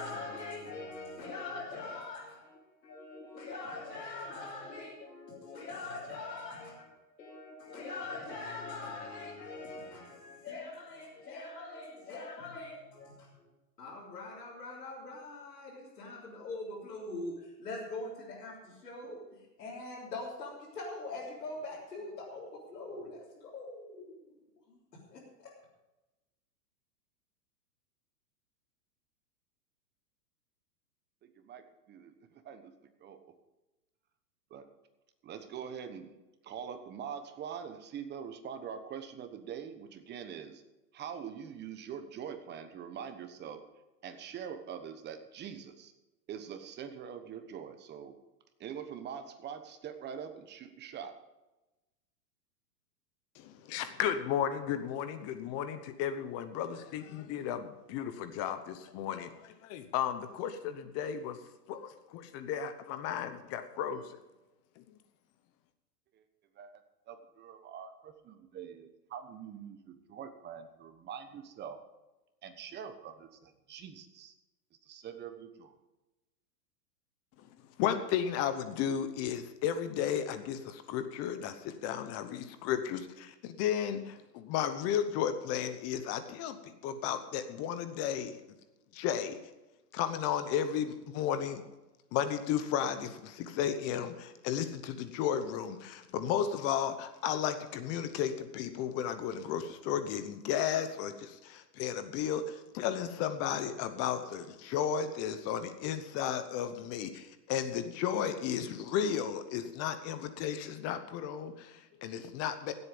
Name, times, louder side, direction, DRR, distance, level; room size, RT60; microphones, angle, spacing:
voice 1, 0.0-13.3 13.8-24.1 24.7-25.5, left 3 dB, 90° left, -7 dB, 3.8 m, -43 dB
voice 2, 31.2-32.7 33.0-33.3 34.5-34.7 35.2-36.1 36.4-40.6 40.9-43.6 44.0-45.9 46.3-48.1 48.6-51.2 66.1-66.2 66.5-66.7 67.1-71.8 72.4-74.3 74.8-75.7, right 8 dB, 20° right, 9 dB, 1.1 m, -44 dB
voice 3, 53.4-61.4 61.7-64.2 64.8-64.9 77.4-77.5 77.8-88.4 88.9-89.4 89.9-91.6 92.1-112.7, left 9 dB, 30° left, 10 dB, 0.9 m, -34 dB
16.0 x 8.2 x 5.3 m, 1.0 s
hypercardioid pair, 130°, 47 cm